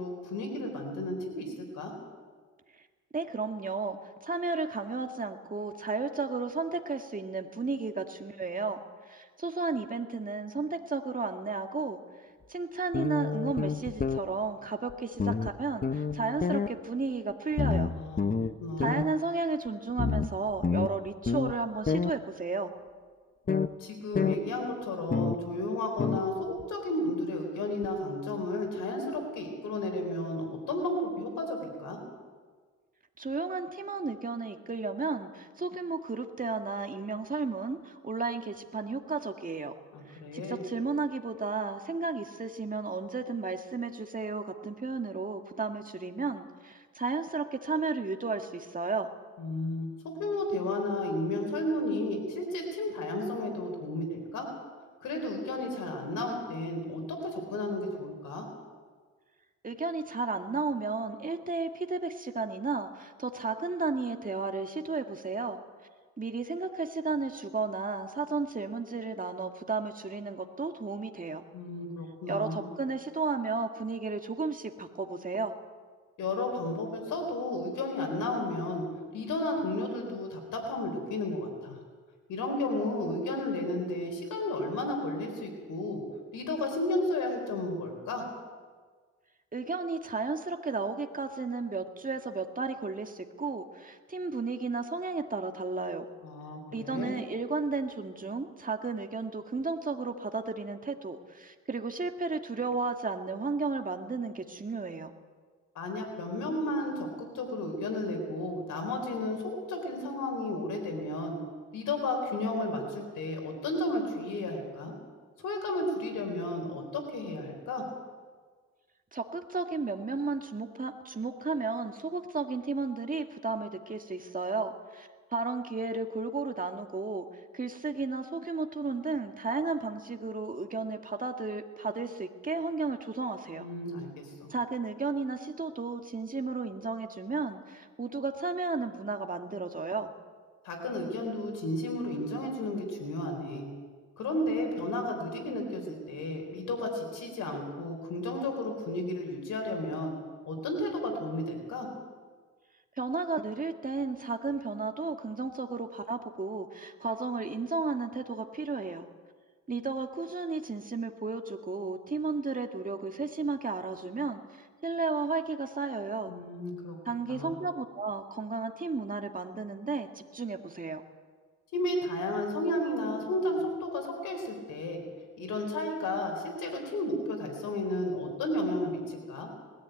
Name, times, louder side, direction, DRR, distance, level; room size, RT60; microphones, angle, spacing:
voice 1, 0.0-1.9 17.9-19.0 23.8-32.0 39.9-40.6 49.4-54.5 55.0-58.5 71.5-72.7 76.2-78.8 79.1-81.8 82.3-86.0 86.3-88.2 96.2-97.1 105.7-111.3 111.7-114.9 115.4-117.9 133.6-134.5 140.6-143.7 144.2-150.1 150.4-151.9 166.3-167.0 167.3-167.5 171.7-175.0 175.4-179.5, left 1 dB, 85° left, 3 dB, 4.3 m, -33 dB
voice 2, 3.1-4.0 4.2-8.8 9.1-12.0 12.5-17.9 18.8-22.7 33.2-39.7 40.1-49.1 59.6-65.6 66.2-71.4 72.3-75.6 89.5-96.0 96.7-105.1 119.1-127.3 127.5-133.7 134.5-140.1 153.0-159.0 159.7-166.3 167.1-171.0, right 4 dB, 30° right, 5 dB, 1.8 m, -33 dB
sound 1, 12.9-14.2 14.9-15.0 15.2-15.5 15.8-16.7 17.6-18.6 18.8-19.0 20.0-21.5 21.9-22.1 23.5-23.7 24.2-24.4 25.1-25.4 26.0-26.3 26.6-26.7 27.8-27.9, left 5 dB, 30° left, 0.9 m, -28 dB
20.5 x 14.0 x 9.2 m, 1.5 s
cardioid pair, 70°, 30 cm